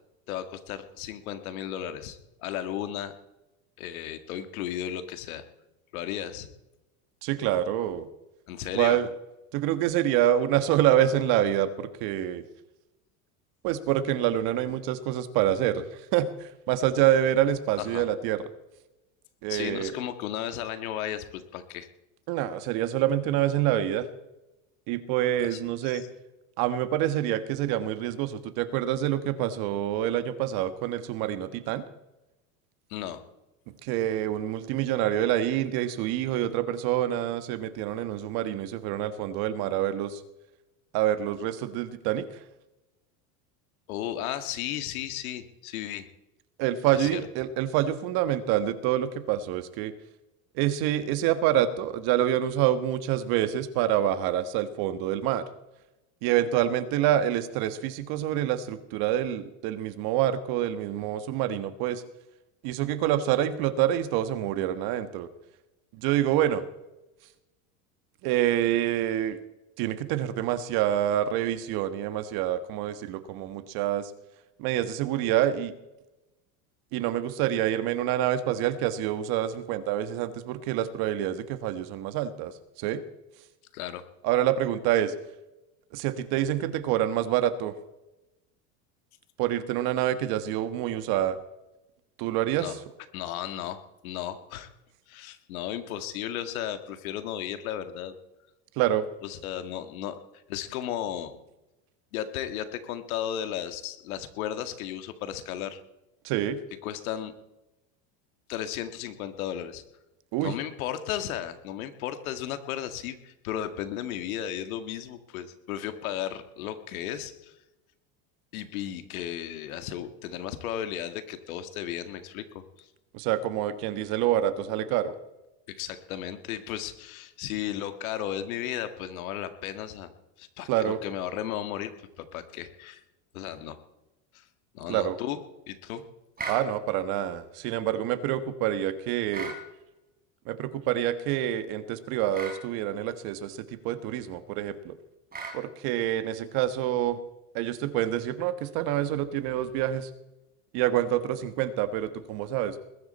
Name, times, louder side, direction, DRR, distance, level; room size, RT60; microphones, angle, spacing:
voice 1, 0.3-3.1 3.8-5.4 5.9-6.5 8.5-9.0 17.8-18.1 19.5-21.9 25.4-26.0 32.9-33.2 43.9-46.1 46.9-47.2 83.7-84.0 92.6-92.8 93.1-94.7 95.1-98.1 99.2-100.2 100.5-101.4 102.1-105.8 106.8-107.3 108.5-109.8 110.4-117.5 118.5-122.9 125.7-130.1 130.4-133.0 133.3-133.8 134.3-134.4 134.7-135.4 135.7-136.0, left 11 dB, 80° left, 9 dB, 1.9 m, -35 dB
voice 2, 7.2-8.1 8.7-9.1 9.5-12.4 13.6-15.9 16.1-18.4 19.4-19.9 22.3-24.1 24.9-26.0 26.6-31.8 33.8-40.2 40.9-42.3 46.6-49.9 50.6-55.4 56.2-62.0 62.6-65.3 65.9-66.6 68.2-69.4 69.8-74.1 74.6-75.7 76.9-83.0 84.2-85.1 85.9-87.7 89.4-91.4 92.2-92.8 98.8-99.1 106.2-106.6 110.3-110.6 123.1-125.1 130.7-131.0 134.9-135.2 136.5-139.5 140.5-143.6 143.8-144.9 145.5-147.2 147.5-150.1 150.7-152.8, right 12 dB, 60° right, 11 dB, 1.6 m, -27 dB
sound 1, 136.4-136.7 139.3-139.6 142.3-142.6 145.3-145.6, right 4 dB, 20° right, 4.0 m, -36 dB
21.0 x 11.5 x 4.3 m, 0.96 s
supercardioid pair, 110°, 42 cm